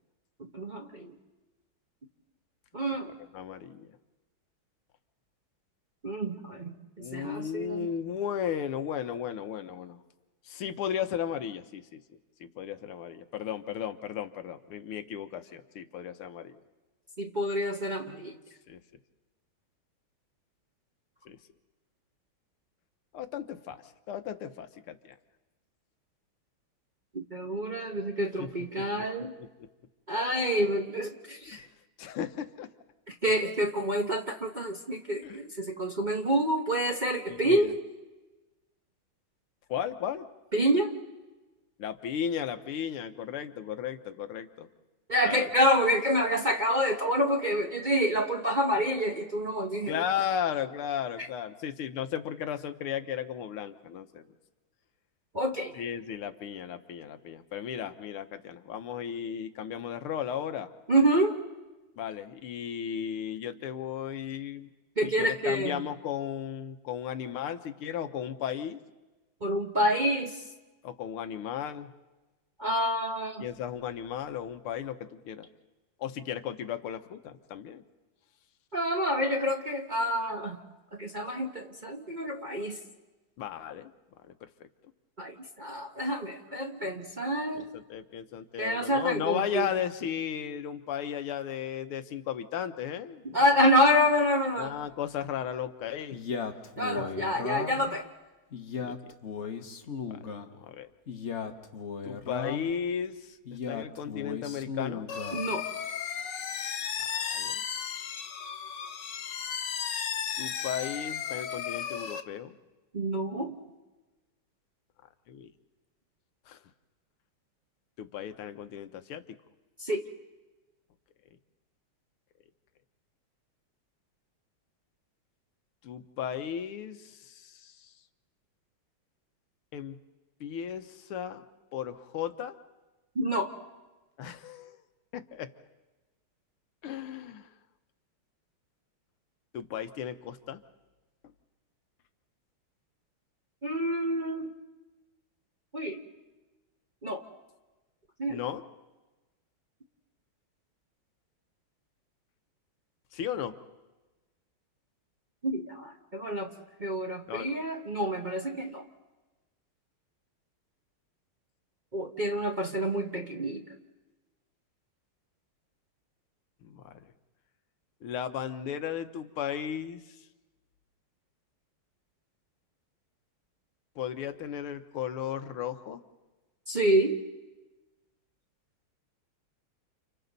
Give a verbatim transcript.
Cruz amarilla. Mm. Amarilla. Mm, bueno, mm, bueno, bueno, bueno, bueno, bueno. Sí podría ser amarilla, sí, sí, sí. Sí podría ser amarilla. Perdón, perdón, perdón, perdón. Mi, mi equivocación. Sí, podría ser amarilla. Sí podría ser amarilla. Sí, sí, sí. Sí, sí. Bastante fácil, está bastante fácil, Katia. Segura, dice que tropical. Ay, que, que como hay tantas frutas así que, que si se consume el jugo, puede ser que piña. ¿Cuál, cuál? Piña. La piña, la piña, correcto, correcto, correcto. Ya, que claro, porque es que me había sacado de tono, porque yo te dije, la pulpa es amarilla y tú no. Dije, claro, claro, claro. Sí, sí, no sé por qué razón creía que era como blanca, no sé. Ok. Sí, sí, la piña, la piña, la piña. Pero mira, mira, Katiana, vamos y cambiamos de rol ahora. Uh-huh. Vale, y yo te voy... ¿Qué si quieres que...? Cambiamos con, con un animal, si quieres, o con un país. ¿Por un país? O con un animal. Ah. Piensas un animal o un país, lo que tú quieras. O si quieres continuar con la fruta, también. Ah, no, a ver, yo creo que ah, para que sea más interesante, digo que país. Vale, vale, perfecto. País, ah, déjame ver, pensar. Piénsate, piénsate. Que no, no, no vayas a decir un país allá de, de cinco habitantes, ¿eh? Ah, no, no, no, no, no. Ah, cosas raras locas, ¿eh? Ya, no, no, ya, ya, ya lo tengo. Я твой слуга. Vale, я твой раб. ¿Tu país está en el continente americano? No. Vale. ¿Tu país está en el continente europeo? No. Vale. ¿Tu país está en el continente asiático? Sí. Ok. Okay, okay. ¿Tu país empieza por J? No. ¿Tu país tiene costa? Mm. Uy. No. ¿No? ¿Sí o no? Uy, ya va. Con la geografía. No. no, me parece que no. O tiene una parcela muy pequeñita. Vale. ¿La bandera de tu país podría tener el color rojo? Sí.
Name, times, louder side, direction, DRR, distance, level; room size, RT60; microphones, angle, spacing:
voice 1, 0.4-1.1 2.7-3.1 6.0-7.9 17.2-18.4 27.1-29.3 30.1-31.7 33.1-37.8 40.5-40.9 45.1-50.0 55.3-55.7 60.9-61.4 65.0-65.8 69.4-70.4 72.6-73.4 78.7-80.6 81.0-82.8 85.2-87.7 88.6-89.7 93.3-94.7 96.8-98.1 105.3-105.6 112.9-113.6 119.8-120.0 133.1-133.5 143.6-144.5 145.7-146.0 147.0-147.2 148.2-148.4 155.4-156.5 156.8-158.8 161.9-163.6 176.7-177.2, equal, 35° right, 1 dB, 0.8 m, -28 dB
voice 2, 3.3-3.9 7.0-10.0 10.5-12.0 12.4-16.6 18.7-18.8 21.3-21.4 23.1-25.2 28.4-28.5 29.0-29.5 31.5-31.7 32.0-32.7 35.2-35.4 37.3-37.7 39.7-40.3 41.8-44.7 45.2-45.5 49.9-54.2 55.7-60.7 62.0-64.7 65.0-68.8 70.8-71.9 73.4-75.5 76.0-77.8 83.4-83.9 84.4-84.5 87.5-93.4 94.6-96.2 97.0-97.1 98.7-99.1 100.1-100.9 102.0-103.4 103.7-105.1 107.1-107.6 110.4-112.6 115.3-115.5 116.5-116.6 118.0-119.2 125.8-127.9 129.7-130.0 130.4-131.4 131.7-132.6 134.2-134.8 135.1-135.5 136.8-137.5 139.5-140.6 148.3-148.6 153.1-153.6 157.3-157.5 166.6-167.1 168.0-170.0 174.0-176.0, left 9 dB, 90° left, 9 dB, 1.9 m, -35 dB
Male speech man speaking, 96.1-97.9 98.5-100.5 101.1-102.8 103.5-105.4, left 6 dB, 45° left, 1.1 m, -36 dB
sound 1, 105.1-112.2, left 8 dB, 60° left, 1.5 m, -34 dB
29.5 x 29.0 x 4.0 m, 1.1 s
omnidirectional pair, 2.3 m